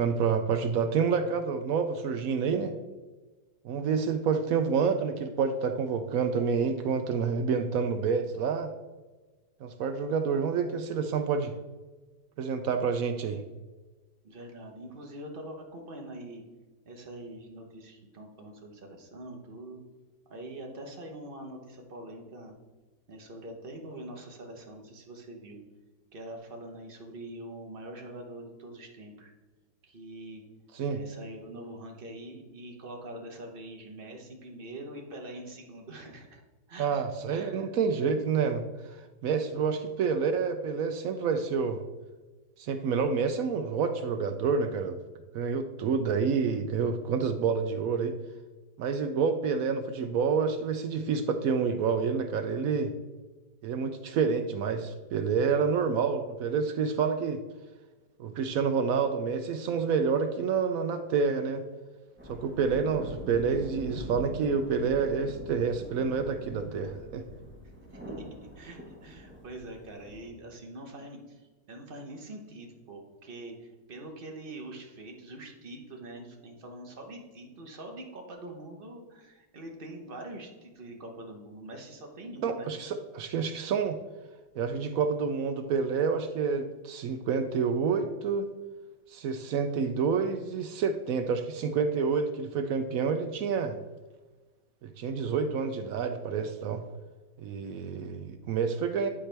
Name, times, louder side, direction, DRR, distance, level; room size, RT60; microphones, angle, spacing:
voice 1, 0.0-2.7 3.6-8.7 9.6-11.5 12.4-13.4 30.7-31.0 36.8-38.6 38.9-41.8 42.6-45.0 45.3-48.2 48.8-52.9 53.6-57.4 58.2-61.6 62.3-67.2 82.4-84.0 84.6-88.5 89.1-93.8 94.8-96.8 97.4-99.1, right 5 dB, 75° right, 7 dB, 0.8 m, -28 dB
voice 2, 14.2-16.4 16.8-19.8 20.3-22.5 23.1-25.6 26.1-29.3 29.8-30.4 30.9-36.4 36.7-37.7 68.0-68.3 68.6-82.7, right 1 dB, 35° right, 2 dB, 1.0 m, -44 dB
sound 1, 62.2-70.3, equal, 10° right, 0.9 m, -44 dB
11.0 x 4.4 x 3.3 m, 1.2 s
omnidirectional pair, 1.9 m